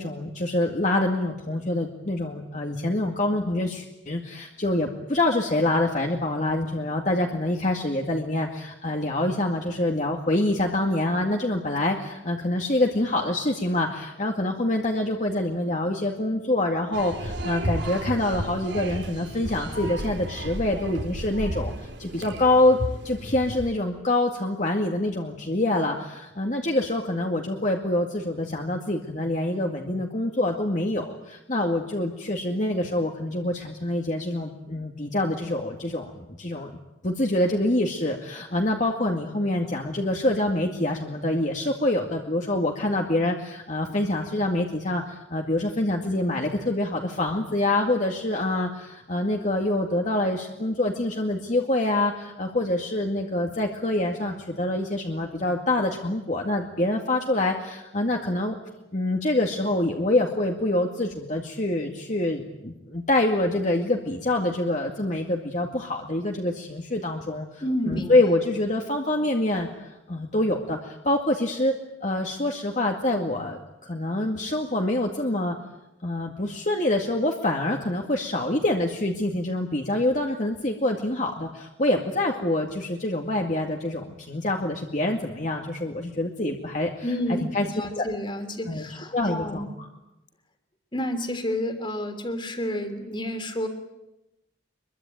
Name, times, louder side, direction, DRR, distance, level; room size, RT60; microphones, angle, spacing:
voice 1, 0.0-22.8 23.0-36.8 37.0-58.6 58.9-71.7 72.0-75.5 76.0-87.1 87.4-88.0 88.7-88.9 89.1-89.9, left 1 dB, 40° left, 1 dB, 2.2 m, -26 dB
sound 1, 16.9-23.7, right 1 dB, 80° right, 3.0 m, -33 dB
voice 2, 67.6-68.2 87.0-89.7 90.9-93.7, left 1 dB, 25° left, 8 dB, 3.2 m, -30 dB
25.0 x 23.0 x 9.2 m, 0.93 s
head